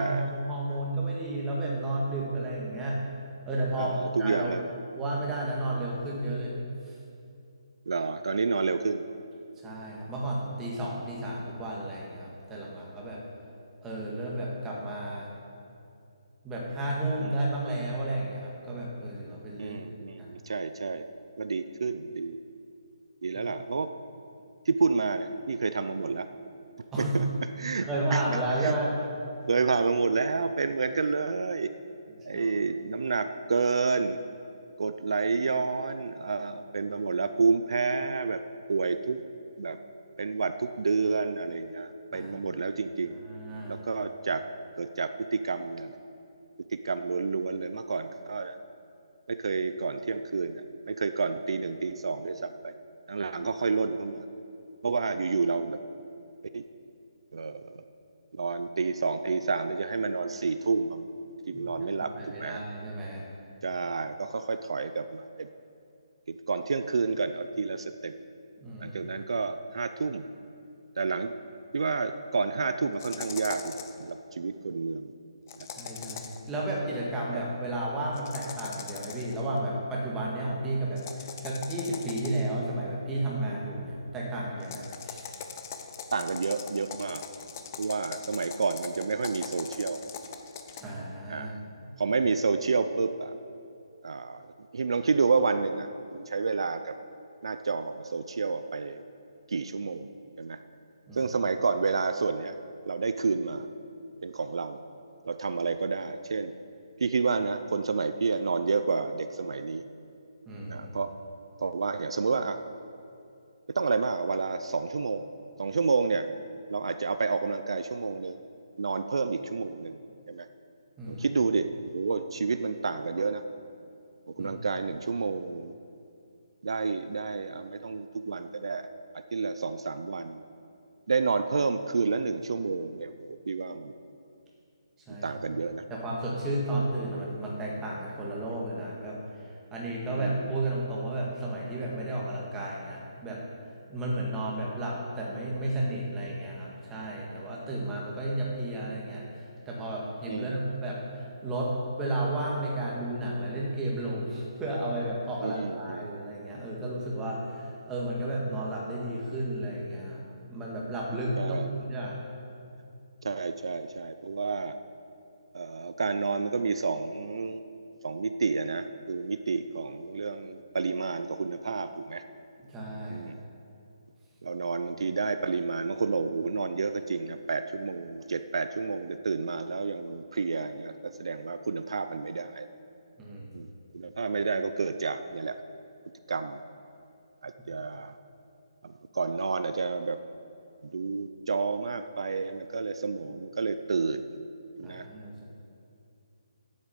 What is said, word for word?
ฮอร์โมนก็ไม่ดีแล้วแบบนอนดึกอะไรอย่างเงี้ยเออแต่พอทุกอย่างเลยว่าไม่ได้นะนอนเร็วขึ้นเยอะเลยเหรอตอนนี้นอนเร็วขึ้นใช่ครับเมื่อก่อนตีสองตีสามทุกวันอะไรครับแต่หลังๆก็แบบเออเริ่มแบบกลับมาแบบห้าทุ่มได้บ้างแล้วอะไรอย่างเงี้ยครับก็แบบเออถือว่าเป็นเรื่องใช่ใช่ก็ดีขึ้นดีดีแล้วล่ะเพราะที่พูดมาเนี่ยพี่เคยทำมาหมดแล้วเคยผ่านมาแล้วใช่ไหมเคยผ่านมาหมดแล้วเป็นเหมือนกันเลยไอ้น้ำหนักเกินกดไหลย้อนอ่าเป็นไปหมดแล้วภูมิแพ้แบบป่วยทุกแบบเป็นหวัดทุกเดือนอะไรเงี้ยเป็นมาหมดแล้วจริงๆแล้วก็จากเกิดจากพฤติกรรมนั่นพฤติกรรมล้วนๆเลยเมื่อก่อนก็ไม่เคยก่อนเที่ยงคืนไม่เคยก่อนตีหนึ่งตีสองด้วยซ้ำไปหลังๆก็ค่อยลดเข้ามาเพราะว่าอยู่ๆเราแบบเอ่อนอนตีสองตีสามแล้วจะให้มันนอนสี่ทุ่มบางทีนอนไม่หลับถูกไหมใช่ไหมจะก็ค่อยๆถอยกลับมาเป็นก่อนเที่ยงคืนก่อนเอาทีละสเต็ปหลังจากนั้นก็ห้าทุ่มแต่หลังที่ว่าก่อนห้าทุ่มมันค่อนข้างยากสำหรับชีวิตคนเมืองแล้วแบบกิจกรรมแบบเวลาว่างมันแตกต่างกันเยอะไหมพี่ระหว่างแบบปัจจุบันเนี้ยของพี่กับแบบกับยี่สิบปีที่แล้วสมัยแบบพี่ทำงานอยู่แตกต่างกันเยอะต่างกันเยอะเยอะมากเพราะว่าสมัยก่อนมันจะไม่ค่อยมีโซเชียลพอไม่มีโซเชียลปุ๊บอ่ะฮิมลองคิดดูว่าวันหนึ่งอ่ะใช้เวลากับหน้าจอโซเชียลไปกี่ชั่วโมงใช่ไหมซึ่งสมัยก่อนเวลาส่วนเนี้ยเราได้คืนมาเป็นของเราเราทำอะไรก็ได้เช่นพี่คิดว่านะคนสมัยพี่นอนเยอะกว่าเด็กสมัยนี้นะเพราะเพราะว่าอย่างสมมติว่าไม่ต้องอะไรมากเวลาสองชั่วโมงสองชั่วโมงเนี่ยเราอาจจะเอาไปออกกำลังกายชั่วโมงนึงนอนเพิ่มอีกชั่วโมงนึงใช่ไหมคิดดูดิโอ้ชีวิตมันต่างกันเยอะนะออกกำลังกายหนึ่งชั่วโมงได้ได้ไม่ต้องทุกวันก็ได้อาทิตย์ละสองสามวันได้นอนเพิ่มคืนละหนึ่งชั่วโมงเนี่ยพี่ว่าต่างกันเยอะนะแต่ความสดชื่นตอนตื่นมันมันแตกต่างกันคนละโลกเลยนะแบบอันนี้ก็แบบพูดกันตรงๆว่าแบบสมัยที่แบบไม่ได้ออกกำลังกายนะแบบมันเหมือนนอนแบบหลับแต่ไม่ไม่สนิทอะไรเงี้ยครับใช่แต่ว่าตื่นมามันก็ยับเยียอะไรเงี้ยแต่พอเห็นเรื่องแบบลดเวลาว่างในการดูหนังและเล่นเกมลงเพื่อเอาไปแบบออกกำลังกายหรืออะไรเงี้ยเออก็รู้สึกว่าเออมันก็แบบนอนหลับได้ดีขึ้นอะไรเงี้ยมันแบบหลับลึกต้องอย่างใช่ใช่ใช่เพราะว่าการนอนมันก็มีสองสองมิติอะนะคือมิติของเรื่องปริมาณกับคุณภาพถูกไหมใช่เรานอนบางทีได้ปริมาณบางคนบอกโอ้โหนอนเยอะก็จริงนะแปดชั่วโมงเจ็ดแปดชั่วโมงแต่ตื่นมาแล้วยังเพลียเนี่ยก็แสดงว่าคุณภาพมันไม่ได้คุณภาพไม่ได้ก็เกิดจากนี่แหละพฤติกรรมอาจจะก่อนนอนอาจจะแบบดูจอมากไปมันก็เลยสมองก็เลยตื่นนะ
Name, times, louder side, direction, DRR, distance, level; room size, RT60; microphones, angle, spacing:
voice 1, 0.0-3.1 3.5-4.5 4.9-6.5 6.9-7.0 9.6-13.2 13.8-15.3 16.4-19.8 20.2-20.3 26.9-27.2 27.8-28.9 32.3-32.5 42.1-42.3 43.3-43.8 61.5-63.3 68.6-69.0 75.8-85.3 90.8-91.9 101.1-101.3 110.5-110.9 121.0-121.3 124.4-124.5 135.1-135.3 135.9-139.2 139.7-143.4 143.9-149.3 149.7-162.2 172.7-173.3 183.2-183.5 194.8-195.4, right 1 dB, 10° right, -4 dB, 1.7 m, -32 dB
voice 2, 3.8-4.7 7.9-9.0 17.2-17.4 19.6-21.1 21.4-22.4 23.2-23.9 24.7-26.3 27.0-27.3 27.6-28.2 28.6-28.7 29.4-31.7 32.2-34.2 34.8-38.4 38.7-39.2 39.6-39.8 40.2-43.2 43.7-44.4 44.8-46.0 46.7-48.6 49.3-52.7 53.1-54.2 54.8-55.8 56.5-56.7 57.3-57.8 58.3-61.1 61.5-62.6 63.6-65.5 66.3-68.1 68.8-70.3 71.0-71.3 71.7-75.1 75.6-75.7 77.3-77.4 86.1-87.2 87.8-90.0 91.3-91.6 92.0-93.3 94.0-94.4 94.7-97.0 97.4-99.0 99.5-100.1 100.4-100.6 101.1-102.6 102.9-103.7 104.2-104.8 105.2-106.5 107.0-109.8 110.7-111.1 111.6-112.6 113.7-115.2 115.6-116.3 116.7-118.4 118.8-120.0 120.3-120.5 121.1-123.4 124.4-125.7 126.6-128.8 129.3-130.4 131.1-133.9 135.2-135.8 140.2-140.6 150.3-150.6 155.4-156.1 161.4-161.7 163.2-164.8 165.5-167.6 168.0-172.2 173.1-173.4 174.4-182.7 183.5-185.6 186.3-186.6 187.4-188.2 188.8-190.2 190.8-194.2 194.8-195.1, right 4 dB, 65° right, 10 dB, 0.5 m, -29 dB
sound 1, 73.0-74.0 75.5-76.5 78.1-79.4 81.0-82.5 84.6-90.8, left 7 dB, 30° left, 0.7 m, -41 dB
9.6 x 8.1 x 6.8 m, 2.5 s
hypercardioid pair, 165°, 3 cm